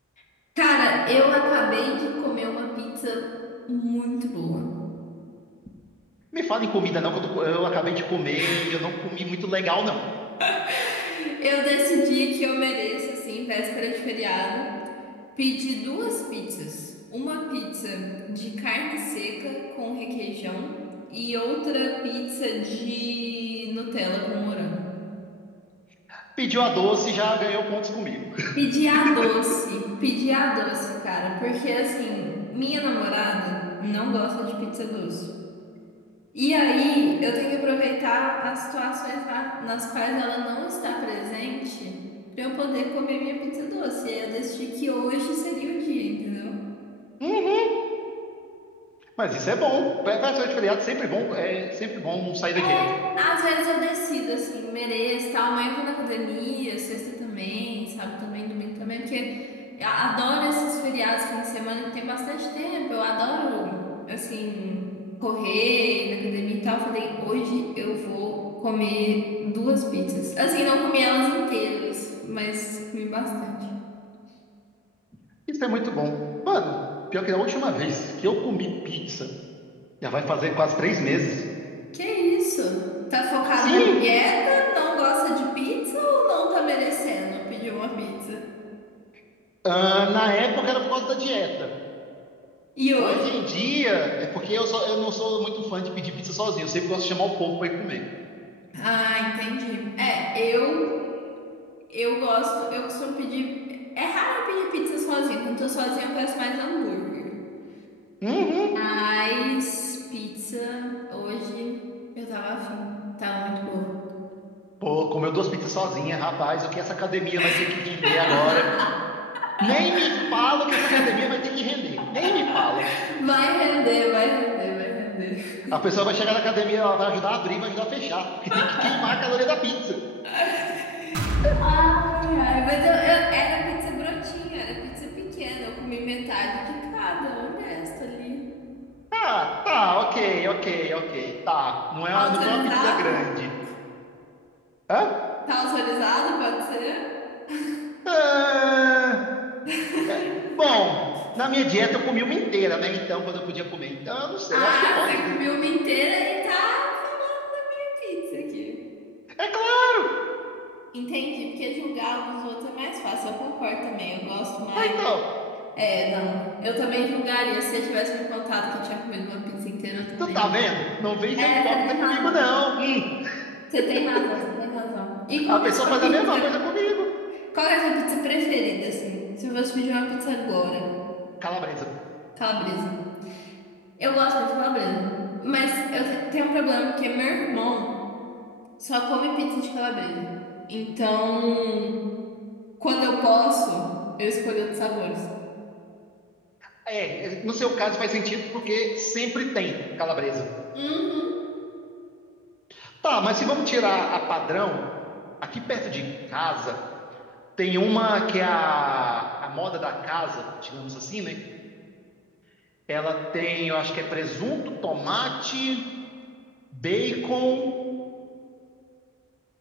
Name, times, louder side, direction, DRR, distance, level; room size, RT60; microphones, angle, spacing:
voice 1, 0.6-3.3 3.7-4.7 8.4-8.8 10.4-14.7 15.4-20.8 21.1-24.9 28.6-35.3 36.3-42.0 42.4-46.6 52.5-59.5 59.8-64.9 65.2-73.7 81.9-88.5 92.8-93.4 98.7-100.9 101.9-107.3 108.5-111.8 112.2-114.0 117.4-117.7 118.0-118.9 119.4-121.3 122.0-125.8 128.5-129.2 130.2-131.3 131.5-138.5 142.1-143.3 143.6-143.7 145.5-147.1 147.5-147.8 149.7-150.6 154.5-158.8 160.9-164.9 165.8-170.4 171.4-172.4 173.7-176.5 177.5-180.9 182.4-183.5 184.0-187.9 188.8-190.3 190.7-192.0 192.8-193.9 194.2-195.2 200.7-201.4, left 1 dB, 35° left, 2 dB, 0.9 m, -25 dB
voice 2, 6.3-10.0 26.1-28.6 47.2-47.7 49.2-52.8 75.5-76.2 76.4-76.8 77.1-79.3 80.0-81.4 83.6-84.0 89.6-91.7 93.0-98.0 108.2-108.7 114.8-118.6 119.6-120.8 121.0-122.8 125.7-130.0 131.4-131.5 139.1-142.6 142.8-143.5 144.9-145.1 148.1-149.2 150.1-150.2 150.6-151.0 151.4-155.4 159.4-160.1 164.8-165.2 170.0-171.8 172.1-173.5 175.5-177.1 181.4-181.9 196.9-200.4 202.7-204.8 205.4-206.8 207.6-211.4 212.9-215.8 216.7-217.7, equal, 5° left, 2 dB, 0.7 m, -24 dB
sound 1, 131.1-138.9 139.3-139.5 139.9-140.0, equal, 50° right, 1.0 m, -31 dB
9.0 x 7.2 x 4.8 m, 2.5 s
head